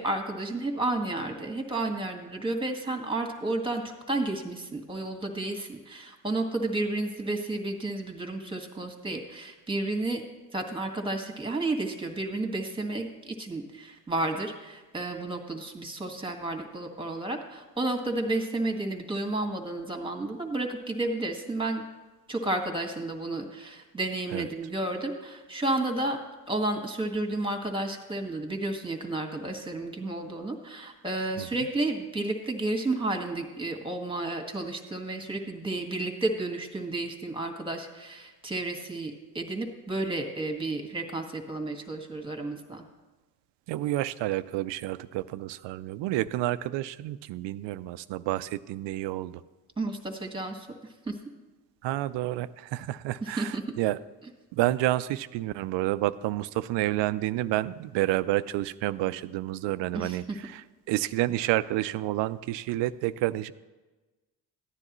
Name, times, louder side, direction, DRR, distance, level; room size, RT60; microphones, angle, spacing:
voice 1, 0.0-10.2 10.5-21.8 22.3-26.2 26.5-42.8 49.8-50.7 51.1-51.2 53.2-53.6 59.9-60.4, right 2 dB, 10° right, 3 dB, 1.8 m, -32 dB
voice 2, 43.7-49.4 51.8-54.0 54.5-63.5, right 16 dB, 70° right, 15 dB, 0.5 m, -29 dB
14.5 x 9.8 x 3.1 m, 1.2 s
supercardioid pair, 55°, 46 cm